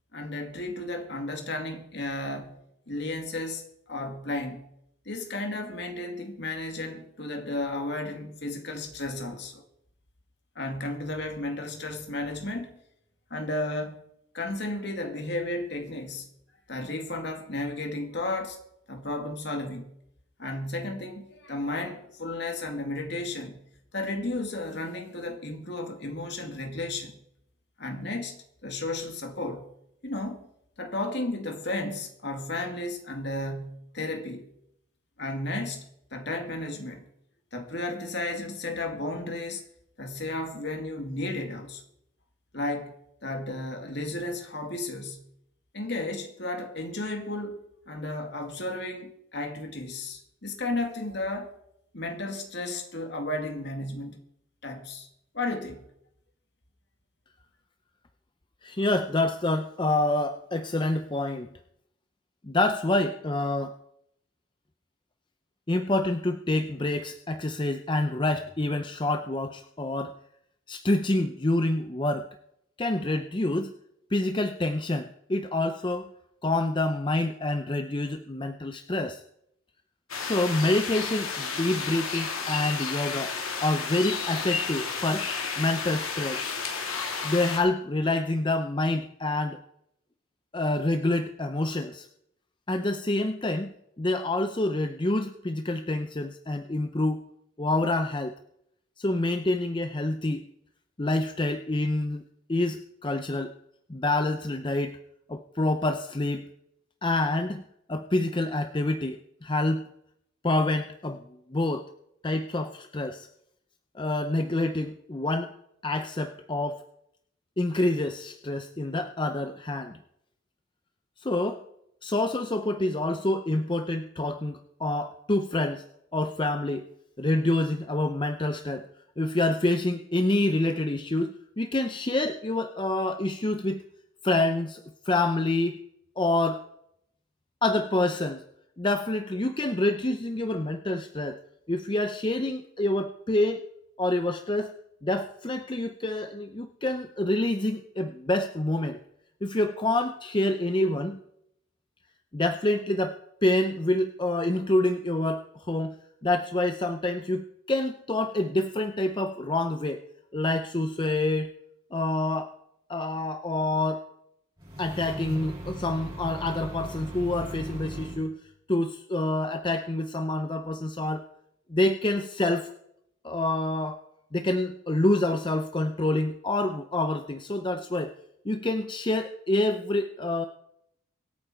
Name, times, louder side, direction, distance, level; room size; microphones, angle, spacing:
voice 1, 0.1-2.5 2.9-4.6 5.1-9.6 10.6-12.8 13.3-14.0 14.3-16.3 16.7-18.6 18.9-19.9 20.4-23.6 23.9-27.2 27.8-29.7 30.0-30.5 30.8-34.5 35.2-37.0 37.5-39.6 40.0-41.8 42.5-42.9 43.2-45.2 45.7-47.6 47.9-51.5 51.9-54.2 54.6-55.1 55.3-55.8, left 2 dB, 55° left, 2.3 m, -33 dB
voice 2, 58.6-61.5 62.4-63.8 65.7-70.1 70.7-72.3 72.8-73.7 74.1-76.1 76.4-79.2 80.2-83.3 83.6-85.3 85.6-86.6 87.2-89.6 90.5-92.1 92.7-97.2 97.6-98.4 99.0-100.5 101.0-102.2 102.5-103.5 103.9-105.0 105.3-106.5 107.0-107.6 107.9-109.9 110.4-111.9 112.2-113.3 113.9-115.5 115.8-116.8 117.6-120.0 121.2-121.6 122.0-125.8 126.1-126.9 127.2-128.9 129.2-133.8 134.2-135.8 136.2-136.7 137.6-138.4 138.8-141.4 141.7-143.6 144.0-144.7 145.0-149.0 149.4-151.2 152.3-153.2 153.4-155.9 156.2-160.0 160.3-161.5 161.9-162.6 162.9-164.1 164.8-168.3 168.7-171.3 171.7-172.7 173.2-174.0 174.3-178.1 178.4-180.5, left 2 dB, 25° left, 0.6 m, -27 dB
sound 1, 80.1-87.6, left 5 dB, 90° left, 2.6 m, -32 dB
sound 2, 164.6-168.3, right 1 dB, 20° right, 6.0 m, -38 dB
24.0 x 8.8 x 4.4 m
head